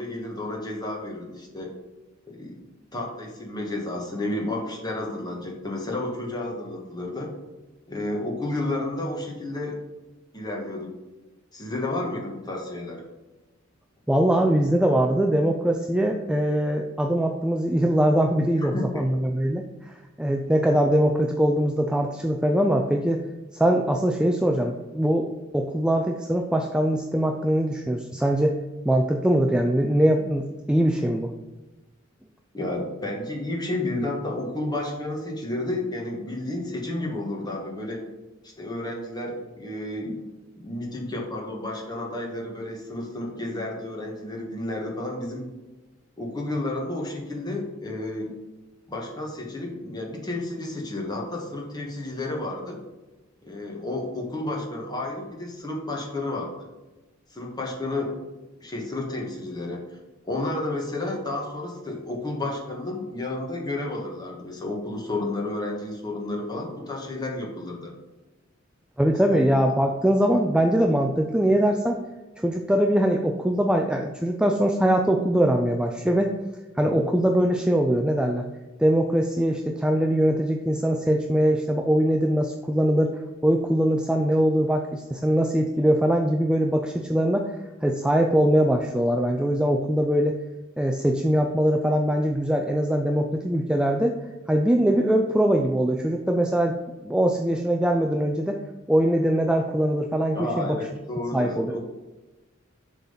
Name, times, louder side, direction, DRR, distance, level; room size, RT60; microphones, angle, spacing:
voice 1, 0.0-1.7 2.3-2.6 2.9-7.3 7.9-9.8 10.3-11.0 11.5-13.0 18.7-19.0 32.5-38.0 38.4-40.2 40.5-45.4 46.2-48.3 48.9-52.8 53.4-56.5 57.3-58.1 58.6-59.9 60.2-67.9 69.3-69.4 76.8-77.0 100.3-101.8, left 2 dB, 20° left, -1 dB, 1.7 m, -31 dB
voice 2, 14.1-23.2 23.5-25.3 25.5-28.6 28.8-31.3 69.0-72.0 72.4-76.3 76.8-78.4 78.8-83.1 83.4-87.5 87.8-90.4 90.8-94.1 94.5-96.8 97.0-98.6 98.9-100.8 101.3-101.8, right 1 dB, 5° right, 2 dB, 0.4 m, -22 dB
7.1 x 3.9 x 5.7 m, 1.1 s
head